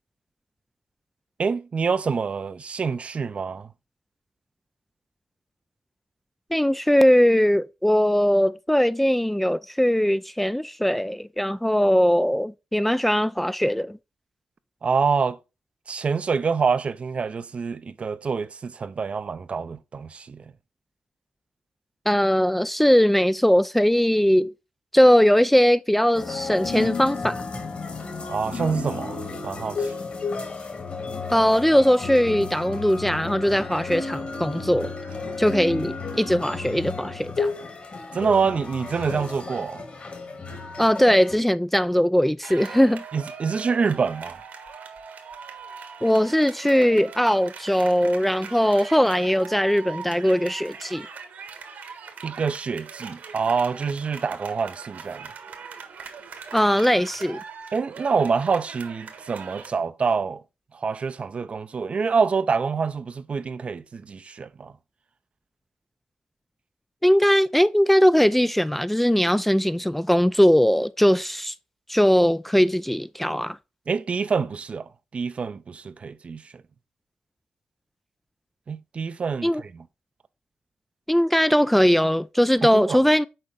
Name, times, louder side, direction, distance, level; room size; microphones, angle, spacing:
voice 1, 1.4-3.7 14.8-15.4 15.9-20.4 28.3-29.9 38.1-39.8 43.1-44.4 52.2-55.3 57.7-60.4 60.7-64.7 73.9-76.6 78.7-79.8 82.6-83.0, right 5 dB, 45° right, 0.5 m, -26 dB
voice 2, 6.5-14.0 22.1-24.5 24.9-27.4 31.3-34.9 35.4-37.5 40.8-43.0 46.0-51.1 56.5-57.4 67.0-71.5 71.9-73.6 79.4-79.6 81.1-83.2, equal, 5° left, 0.3 m, -20 dB
sound 1, 26.1-41.4, left 4 dB, 50° left, 1.9 m, -33 dB
sound 2, 42.4-59.7, right 5 dB, 75° right, 1.4 m, -41 dB
6.5 x 4.3 x 3.7 m
cardioid pair, 70°, 3 cm